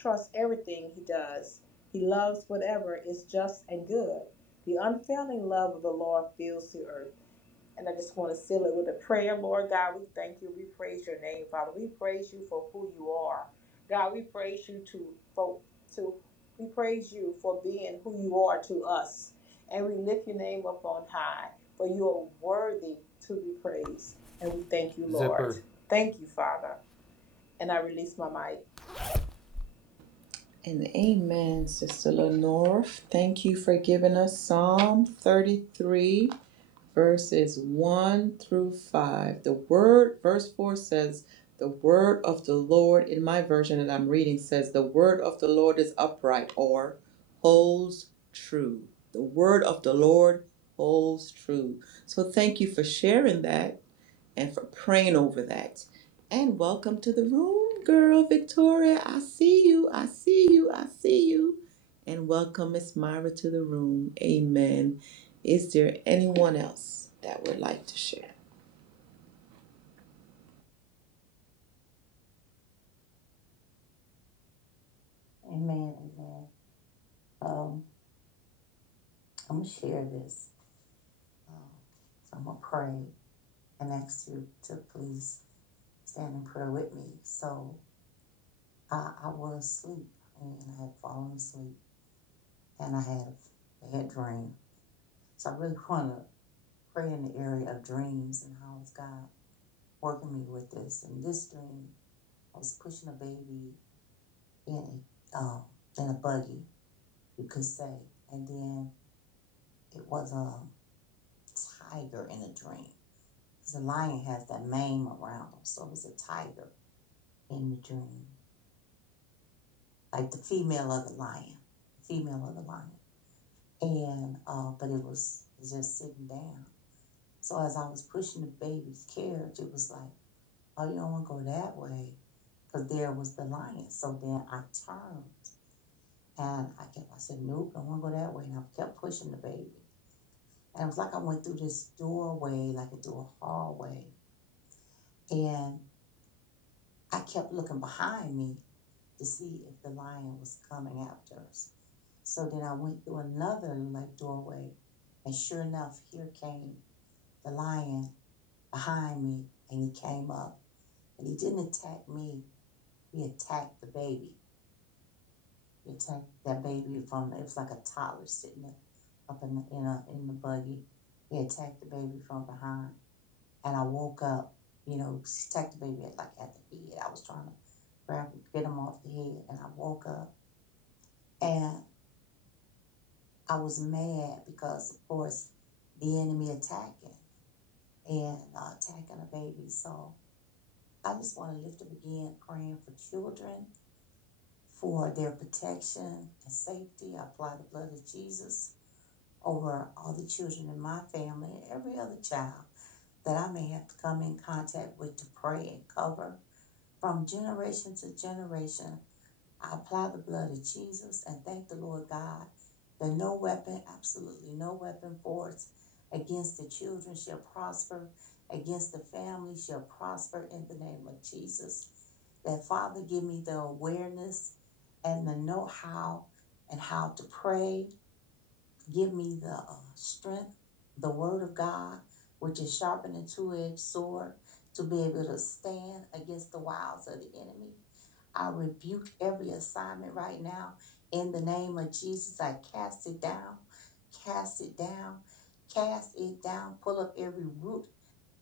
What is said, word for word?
trusts everything he does. He loves whatever is just and good. The unfailing love of the Lord fills the earth. And I just want to seal it with a prayer. Lord God, we thank you. We praise your name, Father. We praise you for who you are. God, we praise you to, for, to we praise you for being who you are to us. And we lift your name up on high, for you are worthy to be praised. And we thank you, Lord. Zipper. Thank you, Father. And I release my mic. And amen, Sister Lenore. Thank you for giving us Psalm thirty-three, verses one through five. The word, verse four says, the word of the Lord, in my version that I'm reading, says, the word of the Lord is upright, or holds true. The word of the Lord holds true. So thank you for sharing that and for praying over that. And welcome to the room, girl Victoria. I see you, I see you, I see you. And welcome Miss Myra to the room. Amen. Is there anyone else that would like to share? Amen, amen. Um, I'm going to share this. Um, so I'm going to pray and ask you to please stand in prayer with me. So I, I was asleep and I had fallen asleep and I had a bad dream. So I really want to pray in the area of dreams and how is God working me with this. In this dream, I was pushing a baby in a, uh, in a buggy, you could say. And then it was a tiger in a dream. Because a lion has that mane around him. So it was a tiger in the dream. Like the female of the lion. Female of the lion. And, uh, but it was just sitting down. So as I was pushing the baby's carriage, it was like, oh, you don't want to go that way. Because there was the lion. So then I turned. And I kept, I said, nope, I don't want to go that way. And I kept pushing the baby. And it was like I went through this doorway, like into a hallway. And I kept looking behind me to see if the lion was coming after us. So then I went through another like doorway, and sure enough, here came the lion behind me, and he came up. And he didn't attack me, he attacked the baby. He attacked that baby from, it was like a toddler sitting there up in the, in, a, in the buggy. He attacked the baby from behind. And I woke up, you know, he attacked the baby at, like at the head. I was trying to grab him, get him off the head, and I woke up. And I was mad because, of course, the enemy attacking and uh, attacking a baby. So I just want to lift up again, praying for children, for their protection and safety. I apply the blood of Jesus over all the children in my family and every other child that I may have to come in contact with to pray and cover. From generation to generation, I apply the blood of Jesus and thank the Lord God that no weapon, absolutely no weapon forged against the children shall prosper, against the family shall prosper in the name of Jesus. That Father, give me the awareness and the know-how and how to pray. Give me the uh, strength, the word of God, which is sharpened a two-edged sword, to be able to stand against the wiles of the enemy. I rebuke every assignment right now. In the name of Jesus, I cast it down, cast it down, cast it down, pull up every root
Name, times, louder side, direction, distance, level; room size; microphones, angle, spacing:
voice 1, 0.0-1.5 1.9-4.3 4.7-7.1 7.8-13.4 13.9-15.5 15.9-16.1 16.6-19.3 19.7-21.5 21.8-23.0 23.3-24.1 24.4-25.6 25.9-26.8 27.6-28.6, left 3 dB, 20° left, 2.1 m, -32 dB
Zipper (clothing), 23.8-25.6 27.0-27.1 28.8-29.7 30.2-30.3 31.0-31.8 33.0-33.1 33.5-33.6, left 1 dB, 5° left, 0.8 m, -35 dB
voice 2, 30.6-36.4 36.9-46.9 47.4-48.0 48.3-48.9 49.1-50.4 50.8-53.7 54.4-56.0 56.3-61.5 62.1-68.3, right 11 dB, 55° right, 1.2 m, -25 dB
voice 3, 75.4-76.5 77.4-77.8 79.4-80.3 81.5-81.8 82.3-83.1 83.8-85.4 86.1-87.8 88.9-90.1 90.3-91.7 92.8-93.3 93.8-94.5 95.4-96.2 96.9-99.3 100.0-101.9 102.5-103.7 104.7-105.0 105.3-105.7 105.9-106.7 107.4-108.9 109.9-110.7 111.6-112.9 113.7-116.7 117.5-118.3 120.1-121.6 122.1-123.0 123.8-126.7 127.4-130.1 130.8-132.1 132.7-135.3 136.4-139.8 140.7-144.1 145.3-145.8 147.1-148.6 149.2-151.6 152.2-154.7 155.2-156.8 157.4-158.1 158.7-160.5 161.2-162.4 163.1-164.3 165.8-168.7 169.4-170.8 171.3-173.0 173.6-174.4 174.9-177.5 178.1-180.3 181.4-181.8 183.5-184.8 185.1-185.4 186.0-186.9 188.0-190.1 191.0-193.6 194.8-198.7 199.4-203.0 203.2-206.4 207.0-209.0 209.6-212.5 213.0-215.5 216.1-218.1 218.5-221.8 222.4-224.4 225.0-226.2 226.7-227.9 228.9-230.5 231.0-232.0 232.4-237.7 238.3-247.8, left 7 dB, 50° left, 4.1 m, -37 dB
10.0 x 8.9 x 2.6 m
hypercardioid pair, 90°, 10 cm